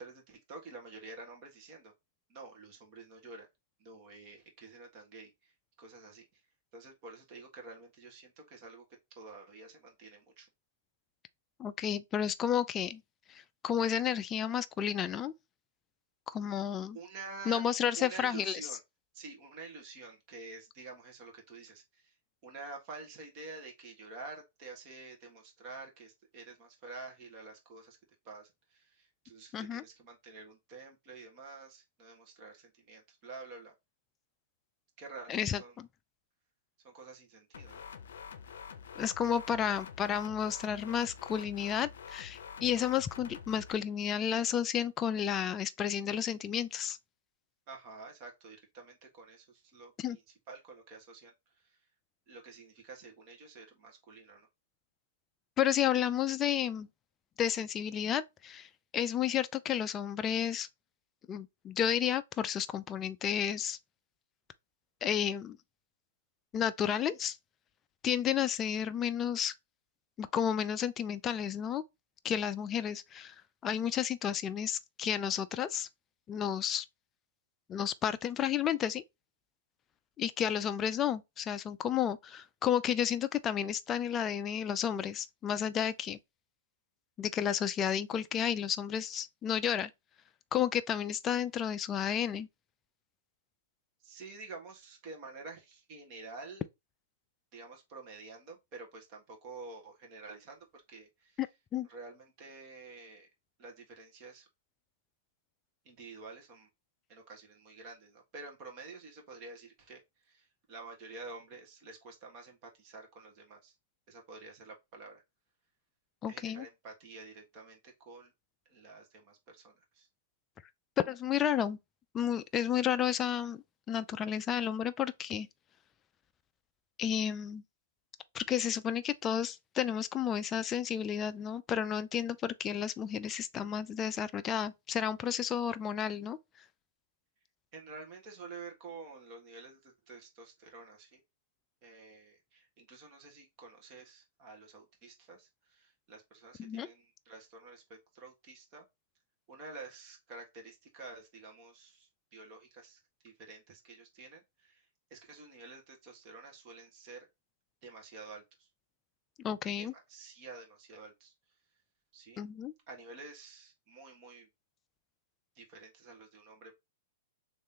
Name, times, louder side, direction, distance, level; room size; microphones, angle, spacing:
voice 1, 0.0-1.9 2.3-3.5 3.8-5.5 5.8-6.4 6.7-8.8 9.2-10.5 16.9-17.6 18.0-18.8 19.1-22.1 22.4-28.0 28.2-33.7 35.0-35.8 36.8-37.8 47.7-50.2 50.5-51.8 52.3-54.5 94.0-96.7 97.5-101.4 101.8-103.3 103.6-104.5 105.8-106.7 107.1-113.7 114.1-115.2 116.3-118.3 118.7-120.1 137.7-141.2 141.8-148.8 149.5-157.3 157.8-158.7 159.8-161.3 162.1-162.4 162.9-164.5 165.5-166.8, right 3 dB, 40° right, 1.4 m, -49 dB
voice 2, 11.6-13.0 13.3-15.3 16.3-17.0 17.5-18.6 29.5-29.8 35.3-35.9 39.0-47.0 50.0-50.2 55.6-56.9 57.4-60.7 61.3-63.8 65.0-65.6 66.5-67.4 68.0-69.5 70.2-71.8 72.2-73.3 73.6-75.9 76.3-76.9 77.7-79.0 80.2-86.2 87.2-89.9 90.5-92.5 101.4-101.5 101.7-101.9 116.2-116.7 121.0-121.8 122.1-125.5 127.0-127.6 128.3-136.4 146.6-146.9 159.4-159.9 162.4-162.7, left 9 dB, 20° left, 0.3 m, -32 dB
sound 1, 37.5-43.7, left 7 dB, 80° left, 0.5 m, -47 dB
3.2 x 2.8 x 3.7 m
hypercardioid pair, 140°, 0 cm